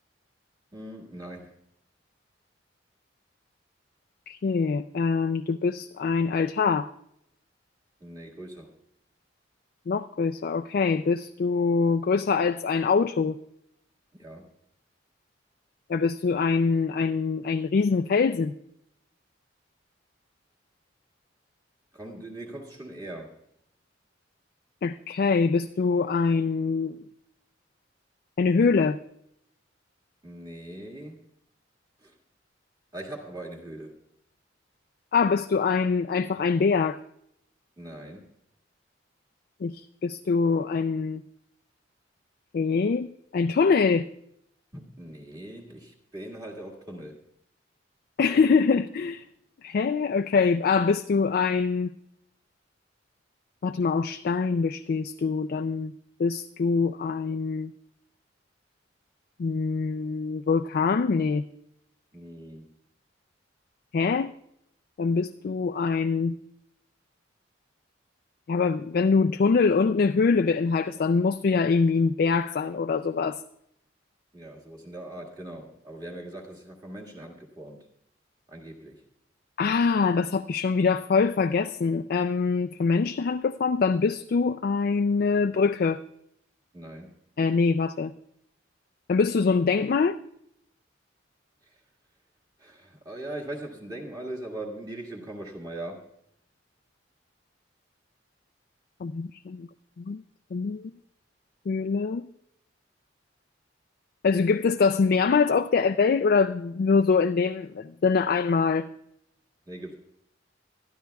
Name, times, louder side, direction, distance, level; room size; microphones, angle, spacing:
voice 1, 0.7-1.6 8.0-8.7 14.1-14.5 21.9-23.4 30.2-31.2 32.0-32.1 32.9-34.0 37.8-38.3 44.7-47.2 62.1-62.7 74.3-77.8 78.5-79.0 86.7-87.2 91.7-91.8 92.6-96.1 109.7-109.9, right 1 dB, 20° right, 1.8 m, -40 dB
voice 2, 4.3-6.9 9.9-13.4 15.9-18.5 24.8-27.0 28.4-29.0 35.1-37.0 39.6-41.2 42.5-43.1 43.3-44.1 48.2-49.2 49.6-51.9 53.6-55.9 56.2-57.7 59.4-61.4 63.9-64.3 65.0-66.4 68.5-73.4 79.6-86.0 87.4-88.1 89.1-90.2 99.0-99.7 100.0-100.2 100.5-100.9 101.7-102.3 104.2-108.9, left 5 dB, 50° left, 0.4 m, -24 dB
22.5 x 12.5 x 2.3 m
head